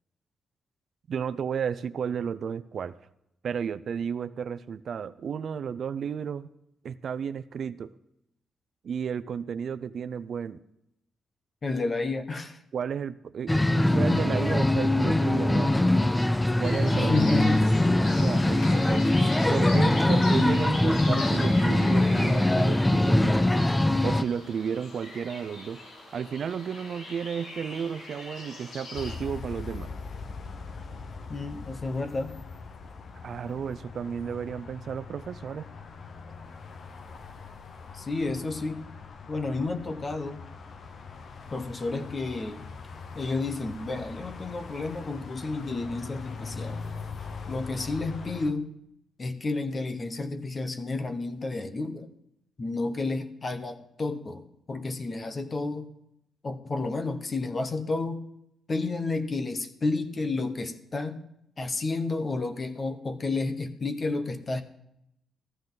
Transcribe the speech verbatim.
Yo no te voy a decir cuál de los dos es cuál, pero yo te digo este resultado. Uno de los dos libros está bien escrito y el contenido que tiene es bueno. El de la I A. ¿Cuál es el, eh, sea el de la I A o sea el propio Leonardo? ¿Cuál es el problema? O sea, o si lo escribieron cualquiera de los dos. Al final lo que uno no quiere es que el libro sea bueno y que sea productivo para los demás. Mm, eso es verdad. Claro, eso también deberían pensar los profesores. Sí, eso sí. Bueno, a mí me han tocado profesores que ellos dicen, vea, yo no tengo problema con que usen inteligencia artificial. Lo que sí les pido es que la inteligencia artificial sea una herramienta de ayuda, no que les haga todo, porque si les hace todo, o por lo menos si les va a hacer todo, pídanle que le explique lo que está haciendo o, lo que, o, o que les explique lo que está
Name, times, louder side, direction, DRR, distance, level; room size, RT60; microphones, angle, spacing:
voice 1, 1.1-3.1 3.4-6.5 6.8-7.9 8.8-10.6 12.7-15.8 16.6-17.2 18.1-19.1 19.5-23.6 24.0-25.8 26.1-29.9 33.2-35.7, right 7 dB, 55° right, 14 dB, 0.5 m, -33 dB
voice 2, 11.6-12.6 16.9-17.7 31.3-32.4 37.9-38.9 39.3-40.4 41.5-42.6 43.1-46.8 47.5-48.7 49.2-52.1 52.6-55.9 56.4-58.2 58.7-61.2 61.6-64.6, left 3 dB, 30° left, 8 dB, 1.1 m, -31 dB
sound 1, 13.5-24.2, left 1 dB, 10° left, 0.4 m, -22 dB
sound 2, 16.6-29.1, left 2 dB, 85° left, 3.2 m, -41 dB
sound 3, 28.9-48.5, left 4 dB, 50° left, 0.9 m, -41 dB
14.5 x 13.0 x 4.0 m, 0.79 s
cardioid pair, 130°, 0 cm